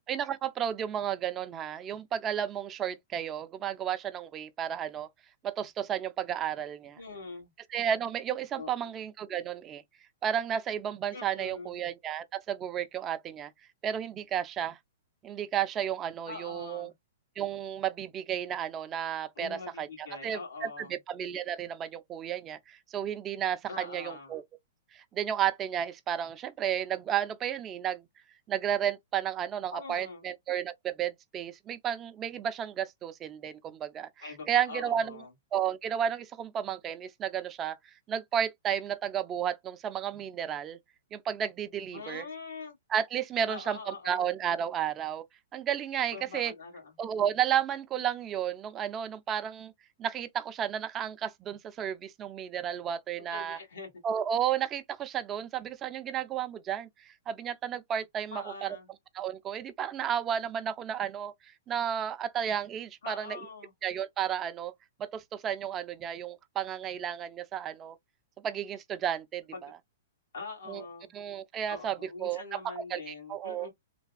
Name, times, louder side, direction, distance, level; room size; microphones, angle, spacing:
voice 1, 0.1-5.1 5.4-7.0 7.7-9.8 10.2-13.5 13.8-14.8 15.2-16.9 17.4-24.4 24.9-28.0 28.5-34.1 34.5-35.2 35.5-37.8 38.1-40.8 41.1-42.2 42.9-45.2 45.5-46.5 47.0-49.7 50.0-53.6 54.0-58.8 59.1-63.4 63.8-64.7 65.0-68.0 68.4-69.7 70.7-70.8 71.1-73.7, right 9 dB, 25° right, 0.4 m, -32 dB
voice 2, 7.0-7.5 8.6-8.9 11.1-11.7 16.3-16.9 19.4-20.9 23.7-24.4 29.7-30.3 34.2-35.3 41.9-42.8 43.4-44.3 46.1-46.9 53.3-53.9 58.3-58.9 63.0-63.7 69.5-69.6 70.3-71.1 71.7-73.7, left 4 dB, 85° left, 1.8 m, -43 dB
3.3 x 2.2 x 2.3 m
hypercardioid pair, 135°, 0 cm